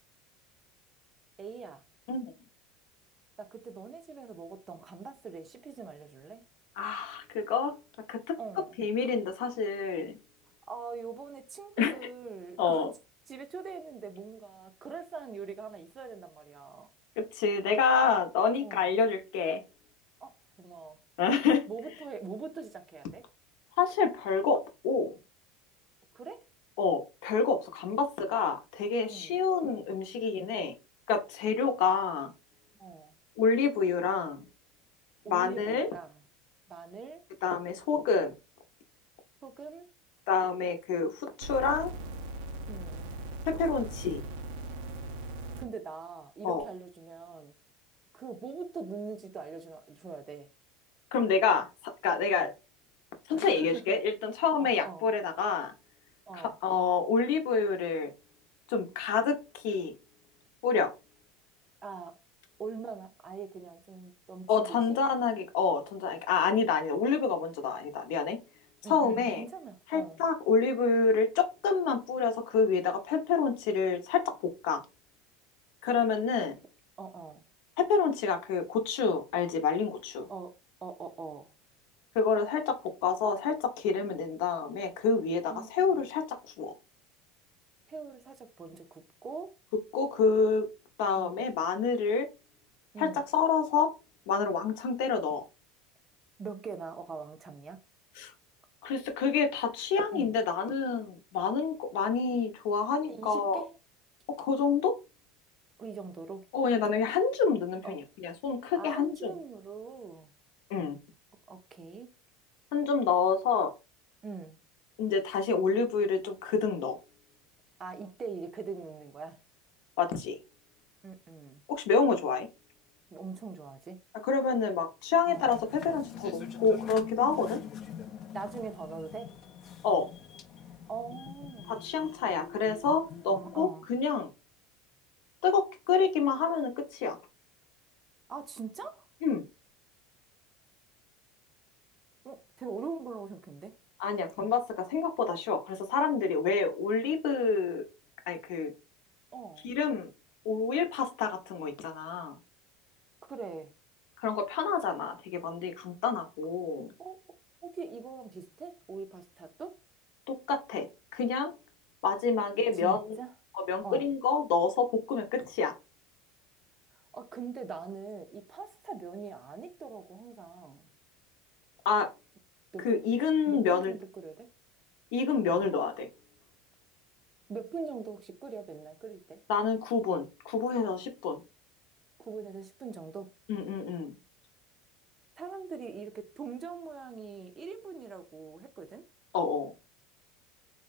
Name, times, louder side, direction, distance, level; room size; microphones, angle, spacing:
voice 1, 1.4-1.8 3.4-6.4 8.4-8.8 10.7-12.9 13.3-16.9 18.6-18.9 20.2-20.3 20.6-21.0 21.7-23.3 26.1-26.5 29.1-29.4 32.8-33.2 35.2-36.1 36.7-37.2 39.4-39.9 42.7-43.0 45.6-47.5 48.1-50.5 52.3-52.5 53.4-54.0 54.6-55.0 56.3-56.6 61.8-62.2 62.6-64.8 68.8-70.2 77.0-77.4 80.3-80.5 80.8-81.5 85.5-86.0 87.9-89.5 91.2-91.4 92.9-93.2 96.4-97.8 100.1-100.3 103.1-103.7 105.8-106.5 107.8-108.0 108.7-110.3 111.5-112.1 114.2-114.6 117.8-119.4 121.0-121.6 123.1-124.0 125.2-125.5 128.3-129.4 130.9-131.9 133.3-133.9 138.3-139.0 142.2-143.7 149.3-149.7 153.3-153.7 157.0-157.2 157.6-159.7 162.8-163.3 163.8-164.1 167.1-170.9 172.7-172.9 173.5-174.5 175.4-175.7 177.5-179.4 182.2-183.3 185.4-189.0, right 5 dB, 25° right, 0.5 m, -42 dB
voice 2, 6.8-7.7 8.1-8.4 8.8-10.2 11.8-12.1 12.6-12.9 17.2-19.6 21.2-21.7 23.8-25.2 26.8-30.7 31.1-32.3 33.4-34.5 35.3-35.9 37.4-38.3 40.3-41.9 43.4-44.2 46.4-46.6 51.1-52.5 53.3-55.7 56.3-58.1 58.7-59.9 60.6-60.9 64.5-68.4 68.9-69.4 69.9-74.8 75.8-76.6 77.8-80.3 82.1-86.7 89.9-90.7 91.0-92.3 93.0-93.9 94.3-95.4 98.2-98.3 98.8-103.6 104.3-105.0 106.5-109.3 110.7-111.0 112.7-113.7 115.0-117.0 120.0-120.4 121.7-122.5 124.2-127.6 129.8-130.1 131.7-134.3 135.4-137.2 139.2-139.4 144.0-147.9 148.3-148.7 149.6-150.1 150.4-152.4 154.2-156.9 160.3-160.9 161.1-161.5 162.0-163.2 163.5-165.7 171.8-172.1 172.8-173.9 175.1-176.1 179.5-181.4 183.5-184.2 189.3-189.7, left 5 dB, 75° left, 0.7 m, -28 dB
sound 1, 41.4-45.6 46.6-46.7, right 1 dB, 80° right, 0.5 m, -39 dB
sound 2, 125.3-133.6, left 8 dB, 40° left, 0.4 m, -44 dB
3.8 x 2.0 x 2.4 m
supercardioid pair, 135°, 0 cm